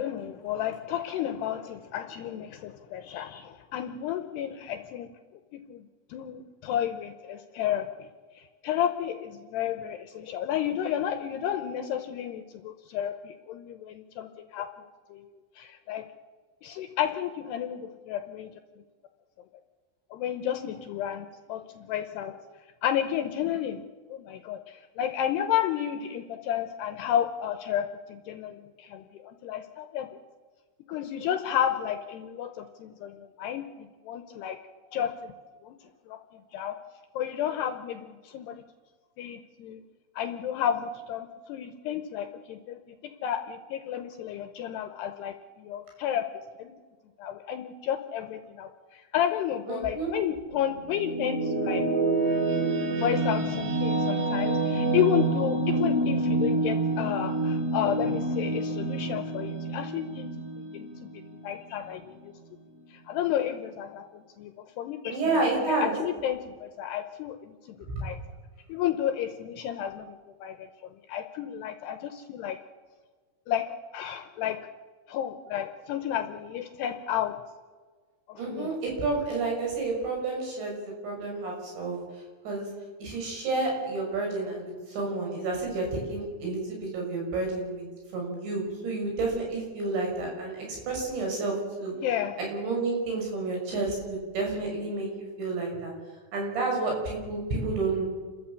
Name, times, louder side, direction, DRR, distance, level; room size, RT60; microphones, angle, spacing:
voice 1, 0.0-5.1 5.5-5.8 6.1-8.1 8.6-15.2 15.6-16.0 16.6-18.5 20.1-22.4 22.8-23.8 24.1-30.1 30.9-34.6 34.9-35.3 35.6-35.8 36.1-36.2 36.5-36.8 37.1-38.6 39.2-39.8 40.2-42.8 43.2-46.3 46.6-46.8 47.2-51.8 53.0-60.3 60.5-61.1 61.4-62.3 62.9-64.0 64.4-64.5 64.8-65.4 65.7-67.5 67.9-68.2 68.7-72.6 73.5-74.6 75.1-77.4 78.3-78.7 91.9-92.4, left 10 dB, 80° left, 9 dB, 2.6 m, -32 dB
voice 2, 49.7-50.1 65.1-65.9 78.4-82.0 82.4-82.7 83.0-87.8 88.1-91.9 92.4-95.9 96.3-98.1, right 3 dB, 65° right, 0 dB, 8.4 m, -30 dB
sound 1, 50.5-61.8, right 2 dB, 45° right, 2.3 m, -28 dB
29.5 x 13.5 x 8.4 m, 1.4 s
omnidirectional pair, 5.6 m